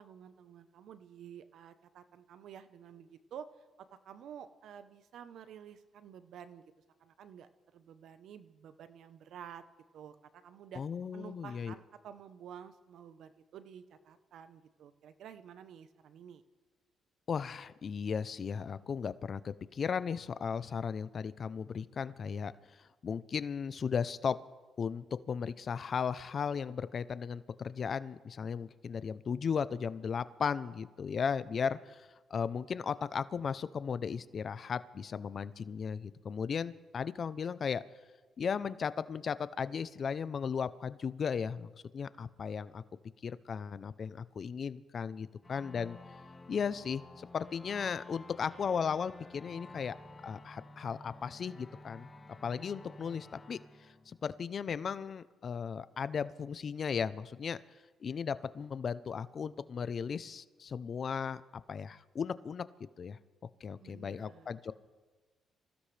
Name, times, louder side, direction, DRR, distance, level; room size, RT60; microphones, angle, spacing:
voice 1, 0.0-3.5 3.8-6.6 7.0-9.7 9.9-10.8 11.1-16.4 63.8-64.5, right 8 dB, 75° right, 11 dB, 0.9 m, -51 dB
voice 2, 10.8-11.7 17.3-22.8 23.0-24.4 24.8-37.8 38.4-42.8 43.2-46.0 46.5-50.0 50.2-53.6 54.1-57.6 58.0-61.4 61.7-62.6 63.0-63.2 63.6-64.7, left 6 dB, 50° left, 15 dB, 0.6 m, -36 dB
sound 1, 45.4-54.8, left 2 dB, 25° left, 1.5 m, -52 dB
27.0 x 15.5 x 3.4 m, 1.3 s
cardioid pair, 90°, 0 cm